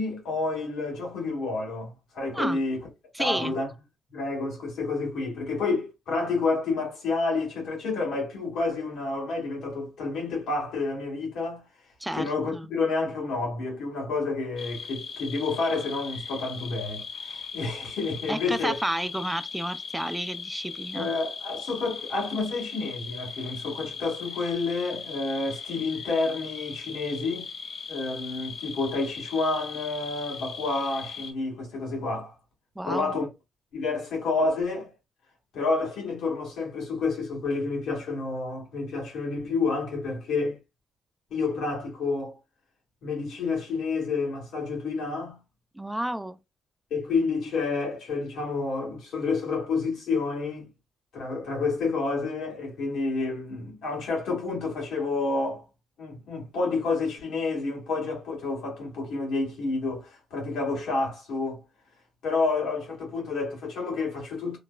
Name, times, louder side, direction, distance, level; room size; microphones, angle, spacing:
voice 1, 0.0-2.8 3.2-3.7 4.1-11.6 12.1-18.7 20.9-27.5 27.9-32.3 32.8-33.3 33.7-34.9 35.5-40.6 41.3-42.4 43.0-45.4 46.9-50.7 51.1-55.6 56.0-61.6 62.2-64.6, left 3 dB, 80° left, 1.6 m, -29 dB
voice 2, 3.1-3.6 12.0-12.7 18.3-21.1 32.8-33.1 45.7-46.4, right 1 dB, 10° right, 0.4 m, -31 dB
sound 1, 14.6-31.3, left 5 dB, 65° left, 0.4 m, -39 dB
3.2 x 2.0 x 2.2 m
supercardioid pair, 65°, 0 cm